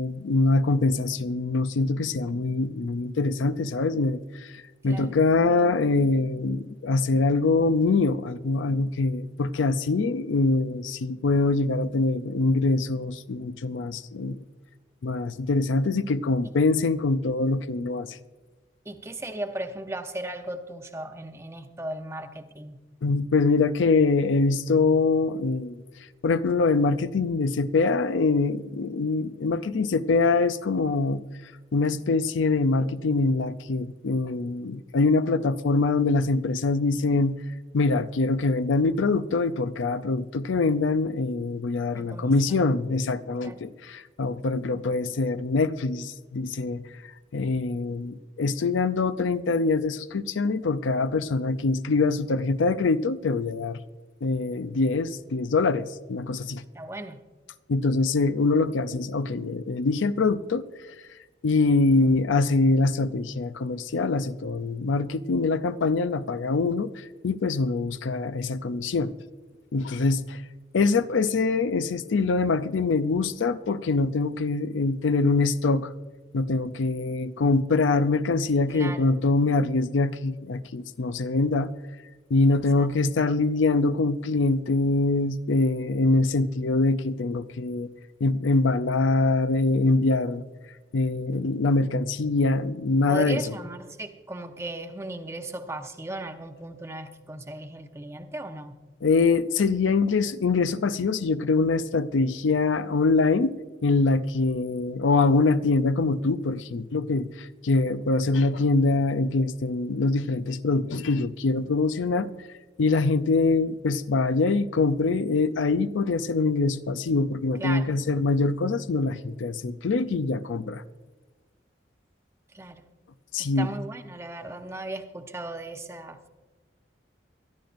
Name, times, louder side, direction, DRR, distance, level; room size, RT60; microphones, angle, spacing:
voice 1, 0.0-14.4 15.0-18.2 23.0-25.8 26.2-31.2 31.7-37.4 37.7-46.8 47.3-53.8 54.2-56.6 57.7-60.6 61.4-69.1 69.7-70.4 70.7-75.9 76.3-81.7 82.3-87.9 88.2-90.4 90.9-93.4 99.0-103.5 103.8-112.3 112.8-120.8 123.3-123.7, left 3 dB, 90° left, 14 dB, 0.5 m, -24 dB
voice 2, 18.8-22.8 41.9-42.6 43.4-43.6 56.7-57.2 61.9-62.2 78.7-79.1 82.8-82.9 93.1-98.8 117.6-117.9 122.5-122.8 123.4-126.3, right 1 dB, 15° right, 7 dB, 0.7 m, -37 dB
23.5 x 12.0 x 2.6 m, 1.2 s
head